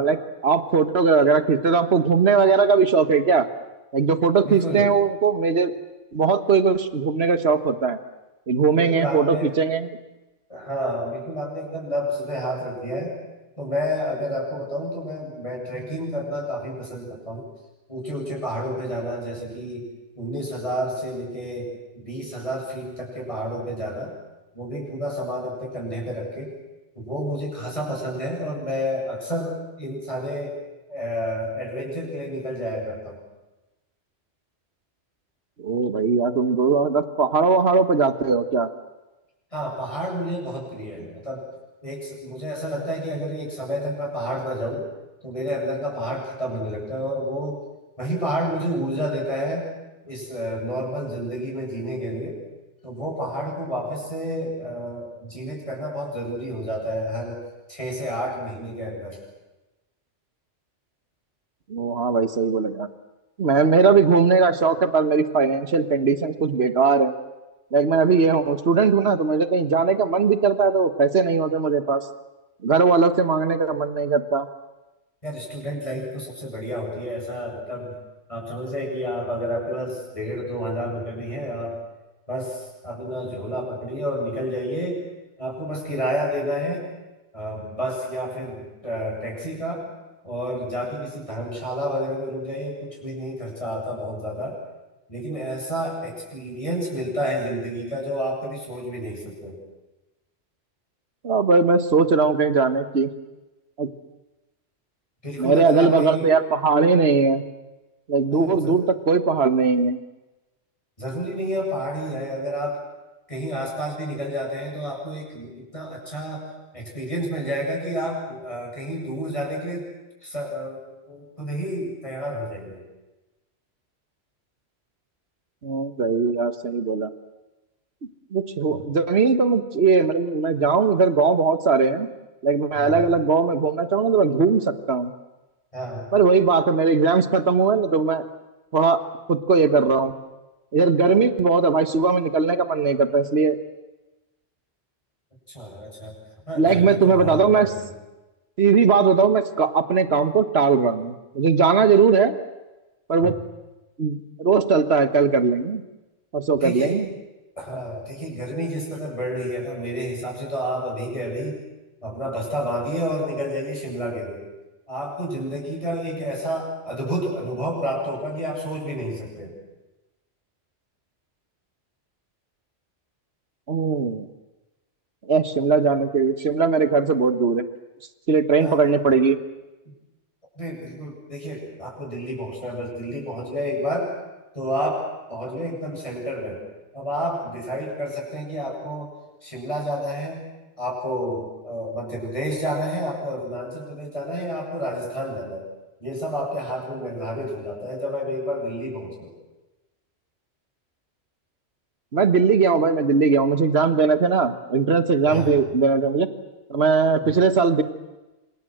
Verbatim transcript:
Like आप photo वगैरह खींचते हो तो आपको घूमने वगैरह का भी शौक है क्या? लाइक जो फोटो बिल्कुल खींचते हैं वो बिल्कुल। उनको मेजर बहुत कोई को घूमने का शौक होता है कि घूमेंगे बिल्कुल फोटो आपने खींचेंगे। हाँ बिल्कुल आपने एकदम नब्ज पे हाथ रख दिया है। तो मैं अगर आपको बताऊं तो मैं मैं ट्रैकिंग करना काफ़ी पसंद करता हूँ। ऊंचे ऊंचे पहाड़ों पे जाना, जैसे कि उन्नीस हजार से लेके बीस हजार फीट तक के पहाड़ों पे जाना, वो भी पूरा सामान अपने कंधे पे रख के, वो मुझे खासा पसंद है। और मैं अक्सर इन सारे एडवेंचर के लिए निकल जाया करता हूँ। ओ भाई यार तुम दो मतलब पहाड़ों वहाड़ों पे जाते हो क्या? हाँ पहाड़ मुझे बहुत प्रिय है। मतलब एक मुझे ऐसा लगता है कि अगर एक समय तक मैं पहाड़ ना जाऊँ तो मेरे अंदर का पहाड़ खत्म होने लगता है, और वो वही पहाड़ मुझे ऊर्जा देता है इस नॉर्मल जिंदगी में जीने के लिए। तो वो पहाड़ को वापस से अ, जीवित करना बहुत जरूरी हो जाता है हर छः से आठ महीने के अंदर। ओ हाँ भाई सही बोले यार। मैं मेरा भी घूमने का शौक है पर मेरी फाइनेंशियल कंडीशंस कुछ बेकार है। लाइक मैं अभी ये हूँ स्टूडेंट हूँ ना, तो मुझे कहीं जाने का मन भी करता है तो पैसे नहीं होते मेरे पास। घर वालों से मांगने का मन नहीं करता। यार स्टूडेंट लाइफ तो सबसे बढ़िया होती है। ऐसा मतलब आप समझ रहे हैं कि आप अगर आपके पास डेढ़ दो हजार रुपये भी है, आप बस अपना झोला पकड़िए और निकल जाइए। आपको बस किराया देना है अ, बस या फिर अ, टैक्सी का, और जाके किसी धर्मशाला वगैरह में रुक जाइए। कुछ भी नहीं खर्चा आता बहुत ज़्यादा, लेकिन ऐसा एक्सपीरियंस मिलता है ज़िंदगी का जो आप कभी सोच भी नहीं सकते। अब भाई मैं सोच रहा हूँ कहीं जाने की। बिल्कुल मेरे अगर अगल आप बगल तो यार कहीं, पहाड़ ही नहीं है। लाइक दूर दूर तक कोई पहाड़ नहीं है। जरूरी नहीं है पहाड़ी है, अगर आप कहीं आसपास भी निकल जाते हैं तो आपको एक इतना अच्छा एक्सपीरियंस मिल जाएगा कि आप अ, कहीं दूर जाने के लिए स- अ, खुद ही तैयार हो जाएंगे। हम्म, भाई यार सही बोला। कुछ हो जमीन तो मुझ ये मतलब मैं जाऊं इधर गांव बहुत सारे हैं। लाइक मैं अलग हाँ अलग गांव में घूमना चाहूंगा तो मैं घूम सकता हूँ। पर हाँ वही बात है मेरे एग्जाम्स खत्म हुए ना, तो मैं थोड़ा खुद को ये कर रहा हूँ। इधर गर्मी बहुत है भाई, सुबह में निकलने का मन नहीं करता इसलिए। अच्छा अच्छा। हाँ लाइक मैं गर्मी तो तुम्हें बहुत बताता हूँ, मैं होती है। सीधी बात बताऊँ, मैं का- अपने काम को टाल रहा हूँ। मुझे जाना जरूर है पर वो रोज टलता है। कल कर लेंगे, परसों कर देखिए, लेंगे। हाँ देखिए, गर्मी जिस कदर बढ़ रही है ना, मेरे हिसाब से तो आप अभी के अभी अपना बस्ता बांधिए और निकल जाइए शिमला के लिए। आपको जिंदगी का एक ऐसा अद्भुत अनुभव प्राप्त होगा कि आप सोच भी नहीं सकते। हम्म, यार शिमला जाने के लिए, शिमला मेरे घर से बहुत दूर है, इसके लिए ट्रेन पकड़नी हाँ पड़ेगी। नहीं बिल्कुल, देखिए आपको दिल्ली पहुंचना है, बस दिल्ली पहुंच गए एक बार तो आप पहुंच गए एकदम सेंटर में। अब आप डिसाइड कर सकते हैं कि आपको शिमला जाना है, आपको अ, मध्य प्रदेश जाना है, आपको अरुणाचल प्रदेश जाना है, या आपको राजस्थान जाना है। ये सब आपके हाथ में निर्धारित हो जाता है जब आप एक बार दिल्ली पहुंच गए। मैं दिल्ली गया हूँ भाई, मैं दिल्ली गया हूँ। मुझे एग्जाम देने थे ना, एंट्रेंस एग्जाम दे, हाँ देने थे मुझे, तो मैं पिछले साल दिल्ली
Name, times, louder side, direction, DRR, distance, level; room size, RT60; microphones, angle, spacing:
voice 1, 0.0-3.5 3.9-5.7 6.1-8.0 8.5-10.0 35.6-38.7 61.7-62.9 63.4-67.1 67.7-72.0 72.6-74.5 101.2-103.1 103.8-103.9 105.4-107.4 108.1-110.0 125.6-127.1 128.3-132.1 132.4-135.1 136.1-138.3 138.7-139.0 139.3-140.1 140.7-143.6 146.6-147.7 148.6-152.4 153.1-153.4 154.0-155.8 156.3-157.1 173.7-174.3 175.3-177.6 178.3-179.4 202.1-206.3 206.7-207.8, right 5 dB, 60° right, 11 dB, 1.6 m, -19 dB
voice 2, 4.4-4.9 8.8-9.5 10.5-13.2 13.6-17.5 17.9-19.9 20.2-21.7 21.9-24.1 24.5-26.5 26.9-30.6 30.9-33.2 39.5-41.4 41.8-44.8 45.2-47.6 48.0-49.7 50.0-52.4 52.8-57.4 57.7-59.2 75.2-77.9 78.3-81.7 82.3-85.0 85.4-86.9 87.3-89.9 90.2-94.6 95.1-99.6 105.2-106.3 108.3-108.8 111.0-112.8 113.3-116.5 116.7-119.9 120.2-120.8 121.1-122.8 132.7-133.1 135.7-136.1 145.5-146.1 146.5-147.9 153.2-153.3 156.5-157.0 157.6-161.6 162.0-164.5 164.9-169.5 178.6-179.2 180.6-184.1 184.5-186.6 186.9-189.1 189.4-190.5 190.8-195.7 196.0-199.3 205.3-205.5 207.2-207.4, equal, 25° left, -3 dB, 8.2 m, -30 dB
27.0 x 26.5 x 7.9 m, 1.1 s
omnidirectional pair, 1.2 m